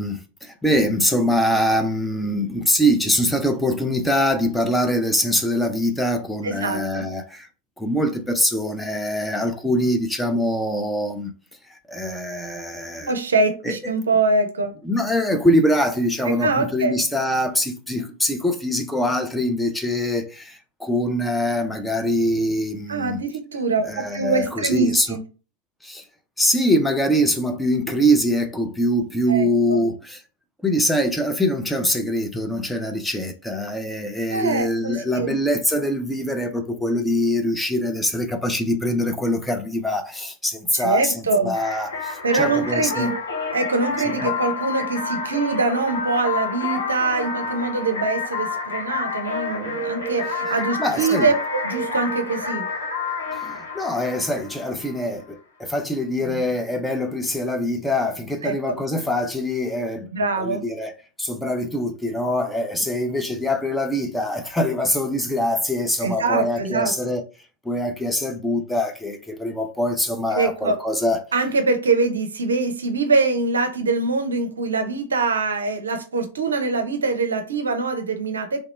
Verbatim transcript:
Mh. Beh, insomma, mhmm, sì, ci son state opportunità di parlare del senso della vita con Esatto. ehm, con molte persone, alcuni diciamo, mhmm, Po' ehm, e scettici un po', ecco. no, e equilibrati diciamo E da un ah, punto di okay. vista psi psi psicofisico, altri invece con magari, Ah, mhmm, addirittura un po' più ehm, così inso estremisti. sì, magari insomma più in crisi, ecco, più Ecco. più quindi sai, cioè alla fine non c'è un segreto, non c'è una ricetta, e e Certo, l la sì. bellezza del vivere è proprio quello di riuscire ad essere capaci di prendere quello che arriva senza Certo, senza però certo non che se credi ecco, non credi che senza qualcuno che si chiuda, no, un po' alla vita, in qualche modo debba essere spronato, no, mhmm, anche ad Ma sai uscire, giusto anche così. No, e sai, cioè alla fine è facile dire: "È bello aprirsi alla vita", finché t'arrivan Ecco. cose facili, ehm, voglio Bravo. dire, son bravi tutti, no, e se invece ti apri alla vita e t'arriva solo disgrazie, insomma puoi Esatto, anche esatto. essere puoi anche esser Buddha che che prima o poi insomma Ecco, qualcosa anche perché vedi si ve si vive in lati del mondo in cui la vita è la sfortuna nella vita è relativa, no, a determinate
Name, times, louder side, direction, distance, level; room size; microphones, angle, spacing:
voice 1, 0.0-7.5 7.8-11.3 11.7-13.1 13.6-13.9 14.8-23.2 23.8-25.2 25.8-26.0 26.4-30.2 30.6-43.1 44.2-44.4 50.8-51.3 53.4-60.1 60.4-60.9 61.2-67.2 67.6-71.2, equal, 5° left, 0.5 m, -23 dB
voice 2, 6.4-7.0 13.1-14.7 16.3-17.0 22.9-25.2 29.3-29.8 34.3-35.4 40.8-41.5 42.2-43.2 43.5-52.6 58.4-58.8 60.1-60.6 66.0-66.9 70.3-70.8 71.3-78.6, right 3 dB, 70° right, 0.6 m, -23 dB
sound 1, 41.5-55.0, left 4 dB, 70° left, 1.1 m, -29 dB
sound 2, 42.4-47.7, left 5 dB, 55° left, 1.6 m, -39 dB
3.1 x 2.9 x 3.0 m
figure-of-eight pair, 90°, 0 cm